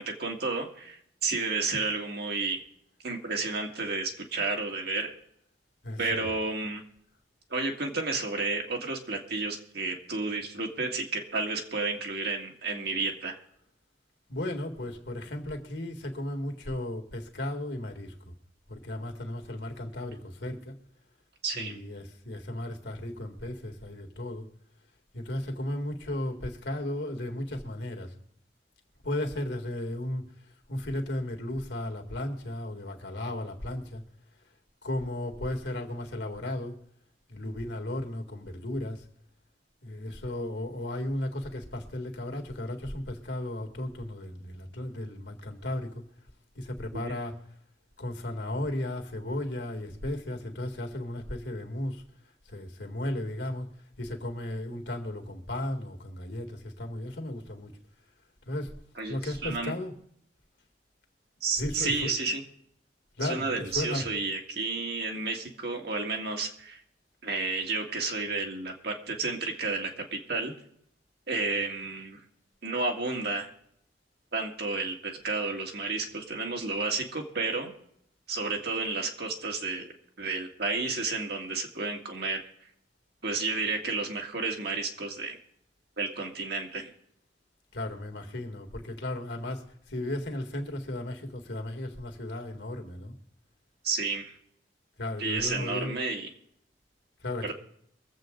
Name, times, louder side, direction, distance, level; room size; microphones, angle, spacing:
voice 1, 0.0-2.6 3.0-5.1 6.0-6.8 7.5-13.4 21.4-21.8 46.9-47.2 59.0-59.7 61.4-62.4 63.2-66.8 67.2-70.5 71.3-72.2 72.6-73.5 74.3-77.7 78.3-79.9 80.2-82.4 83.2-85.4 86.0-86.9 93.8-94.3 95.2-96.3 97.4-97.5, right 3 dB, 65° right, 2.0 m, -31 dB
voice 2, 5.8-6.4 14.3-18.3 18.7-20.8 21.5-24.5 25.1-28.1 29.0-30.2 30.7-34.0 34.8-36.8 37.3-39.0 39.8-46.0 46.6-47.4 48.0-52.0 52.5-53.7 54.0-57.7 58.5-58.7 59.1-60.0 61.5-62.2 63.2-64.1 87.7-93.1 95.0-96.0 97.2-97.5, left 1 dB, 70° left, 2.0 m, -35 dB
23.5 x 7.8 x 3.8 m
head